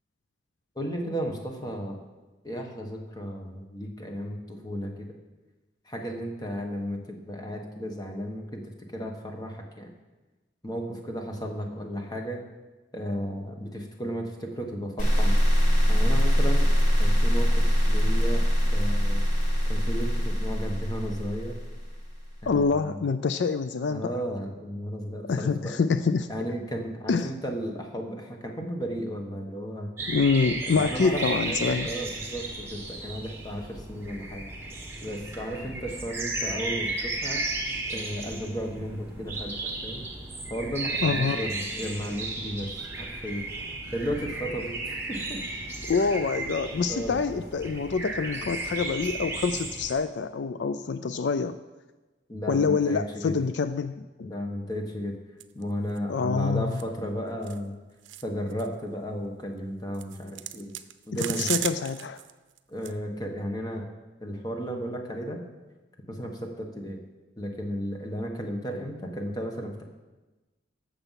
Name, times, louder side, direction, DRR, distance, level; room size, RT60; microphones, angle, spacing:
voice 1, 0.7-2.0 2.4-5.1 5.8-9.9 10.6-12.4 12.9-15.4 15.9-16.7 17.0-18.4 18.7-19.3 19.7-21.6 22.4-23.1 23.9-25.7 26.3-29.9 30.7-34.5 35.0-37.4 37.9-39.5 39.8-40.0 40.5-43.5 43.9-45.4 46.9-47.7 52.3-53.3 54.2-55.2 55.5-57.8 58.2-60.7 61.1-61.5 62.7-63.9 64.2-65.4 66.1-67.0 67.4-69.8, equal, 20° left, 2 dB, 1.5 m, -34 dB
sound 1, 15.0-22.1, equal, 45° left, 2.9 m, -23 dB
voice 2, 22.4-24.1 25.3-26.3 27.1-27.3 30.1-31.9 41.0-41.5 45.8-51.6 52.5-54.3 56.1-56.8 61.1-62.2, left 5 dB, 65° left, 12 dB, 0.4 m, -26 dB
sound 2, 30.0-49.9, right 2 dB, 15° right, 1.6 m, -34 dB
sound 3, 55.4-55.6 56.0-56.1 56.7-56.8 57.4-57.6 58.0-58.2 58.5-58.7 59.9-62.3 62.6-62.9, right 12 dB, 80° right, 0.6 m, -34 dB
15.0 x 6.9 x 5.9 m, 1.2 s
head